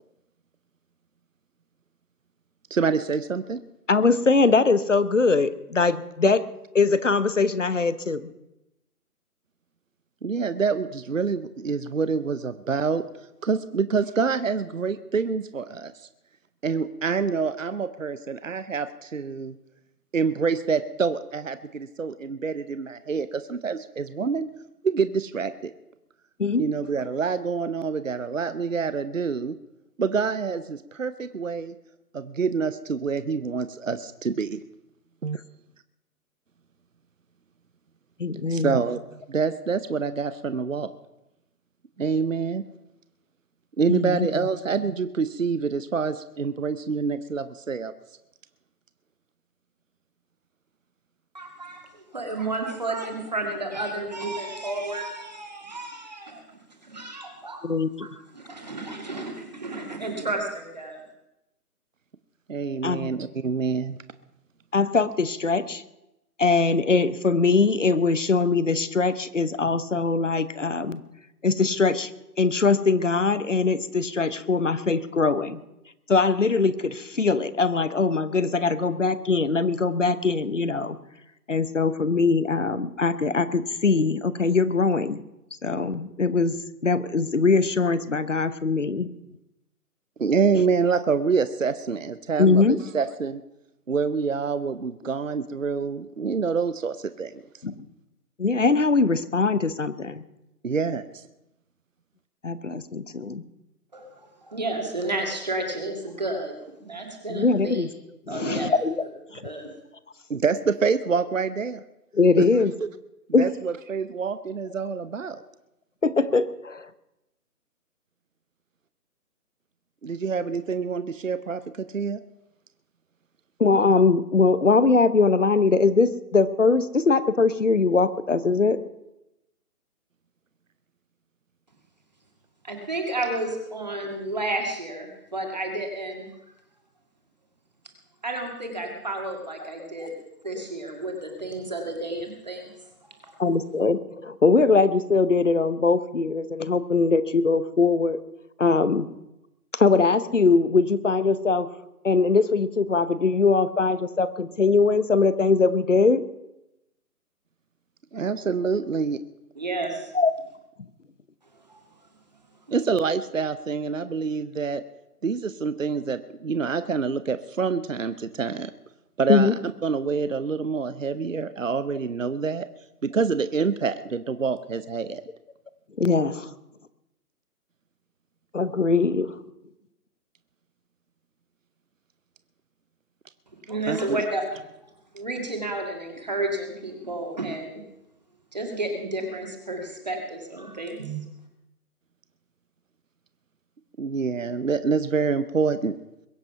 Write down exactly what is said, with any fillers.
Somebody say something? I was saying that is so good. Like, that is a conversation I had too. Yeah, that was really is what it was about. Cause, because God has great things for us. And I know I'm a person, I have to embrace that thought. I have to get it so embedded in my head. Because sometimes as women, we get distracted. Mm-hmm. You know, we got a lot going on. We got a lot we got to do. But God has his perfect way of getting us to where he wants us to be. Mm-hmm. So that's that's what I got from the walk. Amen. Anybody mm-hmm. else? How did you perceive it as far as embracing your next level selves? Putting one foot in front of the other, moving forward. And trusting God. Amen. Um, Amen. I felt the stretch, and it for me, it was showing me the stretch is also like um, it's the stretch in trusting God, and it's the stretch for my faith growing. So I literally could feel it. I'm like, oh my goodness, I got to go back in. Let me go back in, you know. And so for me, um, I could I could see, okay, you're growing. So it was that was reassurance by God for me. Amen. Like a reassessment, a time mm-hmm. of assessing where we are, what we've gone through, you know, those sorts of things. Yeah, and how we respond to something. Yes. That blessed me too. Yes, and that stretch is good. That's gonna yeah, be. Oh, yeah. That's the faith walk right there. It is. That's what faith walking is all about. Did you have anything you wanted to share, Prophet Katia? Well, um, well, while we have you on the line, Nita, is this the first? This is not the first year you walk with us, is it? I think I was on last year, but I didn't. I don't think I followed like I did this year with the things of the day and things. Understood. Well, we're glad you still did it on both years and hoping that you go forward. Um, I would ask you, would you find yourself, and, and this for you too, Prophet, do you all find yourself continuing some of the things that we did? Absolutely. Yes. It's a lifestyle thing, and I believe that these are some things that, you know, I kind of look at from time to time. But mm-hmm. I, I'm going to weigh it a little more heavier. I already know that because of the impact that the walk has had. Yes. Agreed. And there's a way of reaching out and encouraging people and just getting different perspectives on things. Yeah, that, that's very important.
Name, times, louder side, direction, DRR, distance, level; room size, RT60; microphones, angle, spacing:
voice 1, 2.7-3.6 10.2-13.0 13.4-15.9 16.6-19.5 20.1-24.5 24.8-25.7 26.6-29.6 30.0-31.7 32.1-34.6 35.2-35.4 38.5-40.9 42.0-42.6 43.8-47.9 62.5-64.0 90.2-92.6 92.9-93.4 93.9-97.4 100.6-101.1 110.3-111.8 112.4-112.5 113.4-115.4 120.0-122.2 158.1-159.2 162.7-164.8 165.2-168.7 169.2-169.5 169.8-172.7 173.0-175.2 183.9-184.2 194.0-196.0, right 5 dB, 55° right, 13 dB, 0.8 m, -26 dB
voice 2, 3.9-6.4 6.7-8.3 26.4-26.6 38.2-38.8 43.9-44.3 57.6-58.1 62.8-63.1 64.7-65.8 66.4-71.0 71.4-72.1 72.4-75.6 76.1-81.0 81.5-85.2 85.6-86.5 86.8-89.1 92.4-92.8 97.6-97.7 98.4-100.2 102.4-103.4 107.3-107.9 108.3-109.0 109.3-109.4 112.1-112.7 113.3-113.5 116.0-116.9 123.6-128.8 143.4-148.2 148.6-149.1 149.7-151.7 152.0-156.2 160.1-160.3 169.3-169.5 176.0-176.5 178.5-179.3, left 4 dB, 50° left, 15 dB, 0.9 m, -21 dB
voice 3, 51.3-56.4 56.8-58.1 58.3-61.0 103.9-106.5 106.8-107.8 108.3-108.7 109.4-109.7 132.6-136.3 138.2-140.1 140.4-142.7 143.2-143.3 159.6-160.1 161.7-161.8 183.7-184.6 185.1-187.8 188.5-191.2, right 2 dB, 25° right, 3 dB, 2.1 m, -31 dB
22.0 x 8.1 x 5.8 m, 0.89 s
figure-of-eight pair, 180°, 46 cm